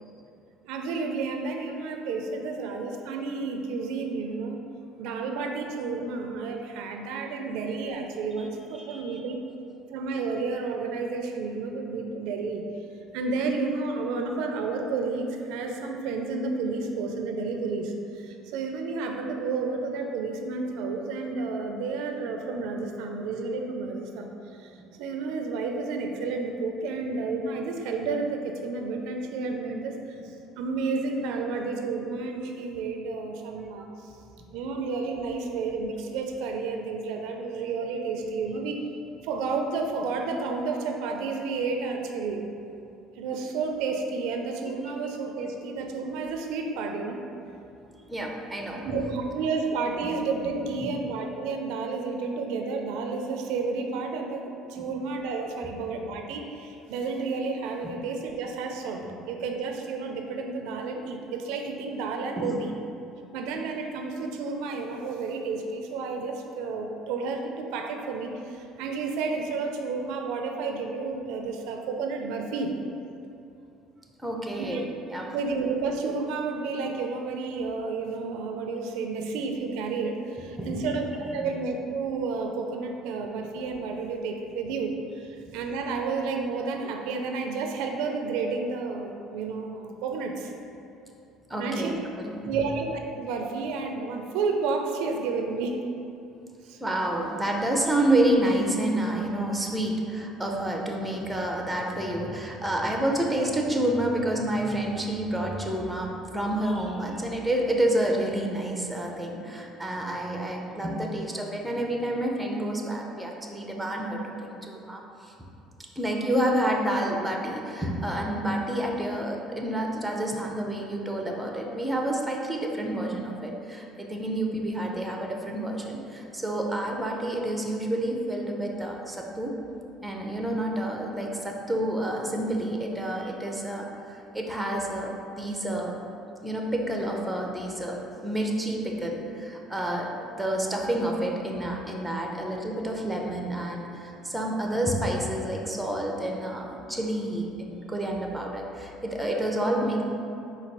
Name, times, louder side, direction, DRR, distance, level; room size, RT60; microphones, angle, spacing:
voice 1, 0.6-4.6 5.0-9.4 9.9-12.6 13.1-24.3 24.6-24.7 25.0-30.0 30.6-33.9 34.5-38.9 39.2-42.5 43.2-47.2 48.8-62.7 63.3-72.8 74.6-74.8 75.3-90.5 91.6-92.0 92.4-95.8 96.6-96.8, right 4 dB, 80° right, 3 dB, 0.4 m, -31 dB
voice 2, 8.8-9.2 48.1-49.0 50.8-50.9 54.8-54.9 57.8-57.9 59.0-59.1 62.3-62.6 74.2-75.3 80.5-80.9 81.3-81.5 91.5-92.6 96.8-115.3 116.0-129.5 130.0-135.9 136.4-150.0, right 1 dB, 5° right, 0 dB, 0.5 m, -29 dB
4.0 x 2.3 x 4.6 m, 2.6 s
cardioid pair, 115°, 0 cm